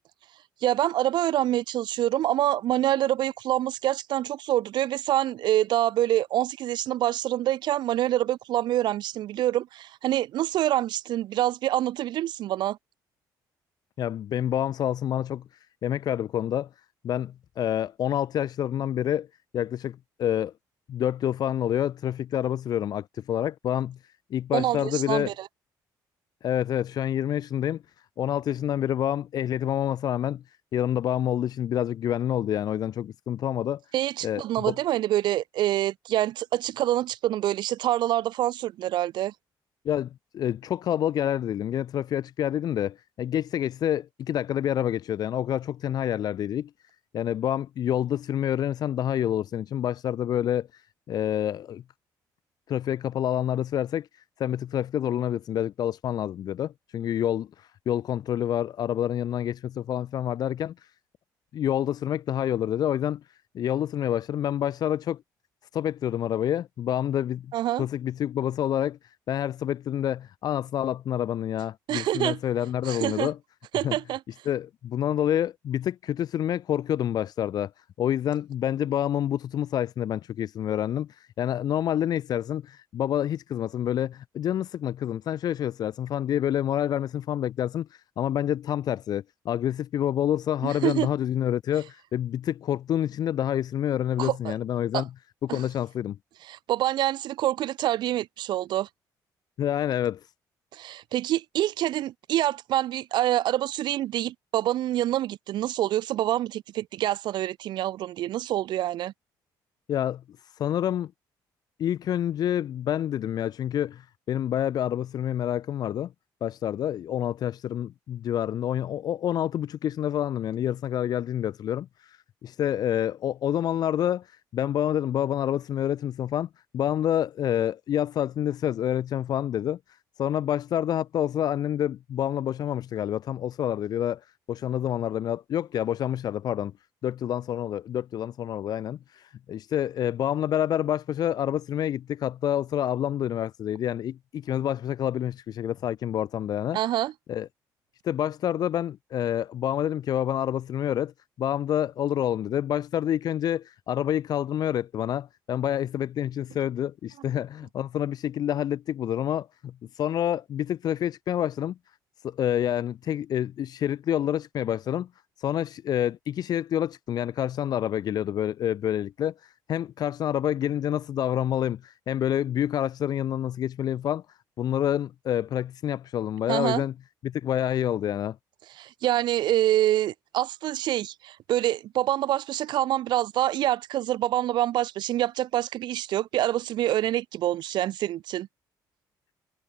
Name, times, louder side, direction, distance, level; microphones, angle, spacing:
voice 1, 0.6-12.8 24.5-25.5 33.9-39.3 67.5-67.9 71.9-72.4 72.9-73.3 73.7-74.2 90.6-91.1 94.2-94.5 94.9-95.0 95.5-95.6 96.5-98.9 100.7-109.1 146.7-147.1 176.5-176.8 178.8-188.5, right 13 dB, 75° right, 3.5 m, -26 dB
voice 2, 14.0-15.4 15.8-16.7 17.0-19.3 19.5-20.5 20.9-24.0 24.3-25.3 26.4-27.8 28.2-30.4 30.7-33.8 34.2-34.7 39.8-46.7 47.1-51.8 52.7-54.1 54.4-60.9 61.5-63.2 63.5-65.2 65.7-67.5 67.8-73.4 73.8-74.0 74.3-95.1 95.4-96.2 99.6-100.3 109.9-111.1 111.8-116.1 116.4-126.5 126.7-129.8 130.2-134.2 134.5-136.7 137.0-146.8 147.3-147.5 148.0-151.1 151.4-161.8 162.2-165.1 165.4-174.2 174.6-176.9 177.2-178.4, left 10 dB, 60° left, 3.0 m, -28 dB
cardioid pair, 135°, 8 cm